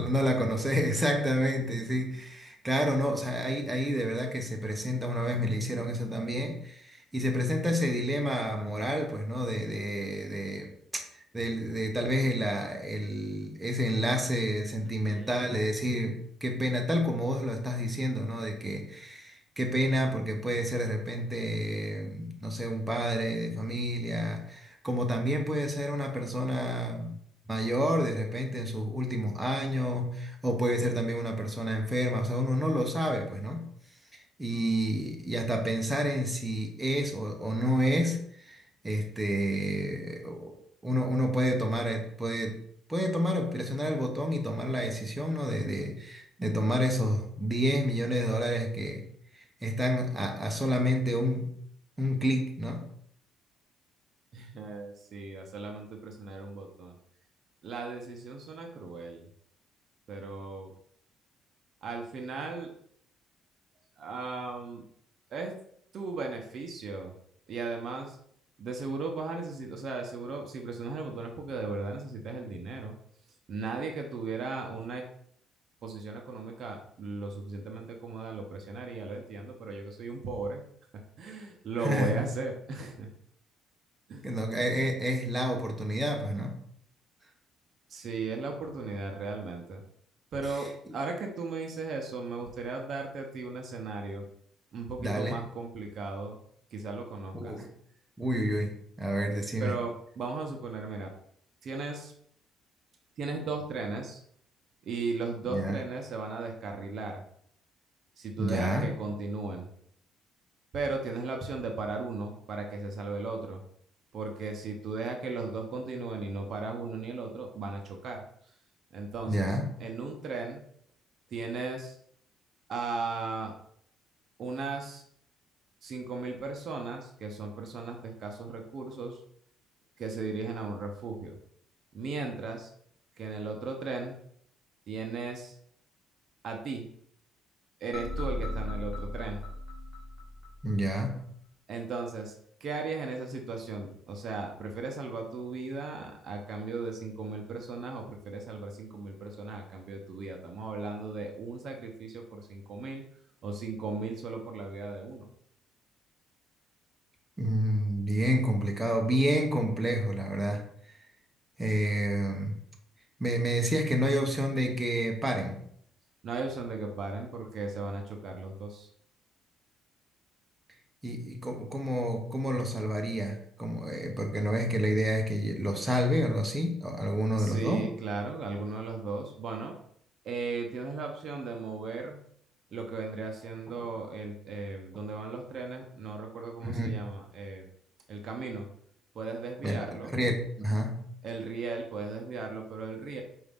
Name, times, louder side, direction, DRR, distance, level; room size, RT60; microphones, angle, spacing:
voice 1, 0.0-10.7 11.1-27.1 27.5-33.7 34.1-38.6 38.8-40.5 40.8-42.6 42.9-49.1 49.3-51.6 52.0-52.9 81.8-82.2 84.2-86.6 95.0-95.3 97.3-97.7 98.2-99.8 105.5-105.8 108.4-108.9 119.3-119.7 140.6-141.3 157.4-160.6 161.6-162.6 163.2-165.6 171.0-177.9 186.6-186.9 189.6-189.8 190.1-191.1, equal, 10° right, 2 dB, 0.8 m, -29 dB
voice 2, 14.8-15.5 54.3-57.0 57.6-59.2 60.1-60.7 61.8-62.7 64.0-64.8 65.3-65.5 65.9-67.1 67.5-68.2 68.6-73.0 73.5-75.0 75.8-80.6 80.9-83.1 84.1-84.3 87.9-89.8 90.3-94.3 94.7-96.4 96.7-97.6 99.6-101.1 101.6-102.1 103.2-104.2 104.8-107.2 108.2-109.7 110.7-113.6 114.1-118.2 118.9-119.5 119.8-120.6 121.3-122.0 122.7-123.5 124.4-125.0 125.8-129.2 130.0-131.3 131.9-132.7 133.2-134.2 134.9-135.5 136.4-136.9 137.8-139.4 141.7-142.3 142.6-153.0 153.4-155.3 166.2-168.9 177.3-179.7 180.2-182.2 182.7-187.7 188.1-188.7 189.1-190.1 191.2-193.2, right 3 dB, 55° right, 2 dB, 0.7 m, -36 dB
sound 1, 137.9-141.0, left 1 dB, 10° left, 1.8 m, -37 dB
4.9 x 2.7 x 3.5 m, 0.66 s
cardioid pair, 95°, 0 cm